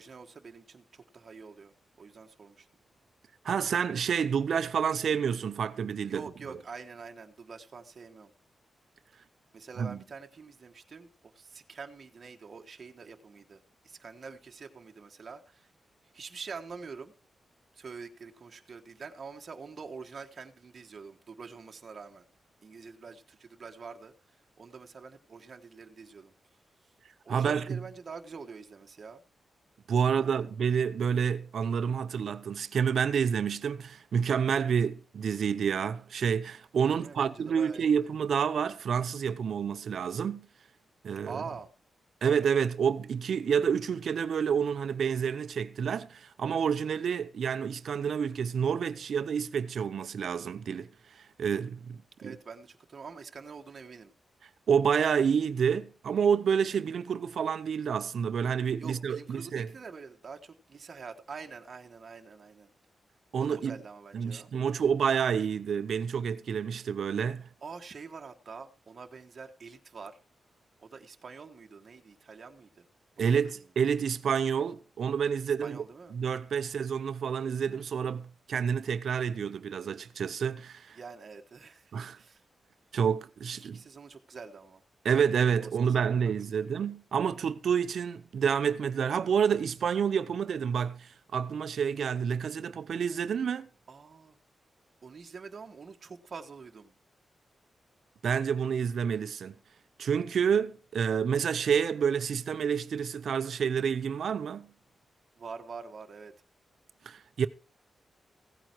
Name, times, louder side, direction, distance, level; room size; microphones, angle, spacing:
voice 1, 0.0-2.7 6.1-8.3 9.5-15.7 16.1-17.1 17.7-22.2 22.6-26.3 26.8-26.9 27.2-29.2 30.1-30.5 36.9-37.9 41.3-41.7 52.2-54.1 58.8-62.7 63.4-64.5 67.6-70.2 70.8-72.9 73.6-73.7 75.5-76.2 80.9-82.4 83.6-84.8 85.6-86.8 93.9-94.4 95.0-96.9 105.4-106.3, right 5 dB, 50° right, 1.3 m, -46 dB
voice 2, 3.4-6.2 9.8-10.0 27.3-27.8 29.9-40.5 41.0-41.4 42.2-50.9 51.1-52.4 54.7-59.7 63.3-63.8 64.1-67.5 73.2-75.8 76.1-81.0 81.9-82.2 82.9-83.8 85.0-93.7 98.2-99.5 100.0-104.7 107.1-107.5, right 7 dB, 75° right, 0.7 m, -29 dB
16.0 x 8.9 x 4.6 m
cardioid pair, 80°, 0 cm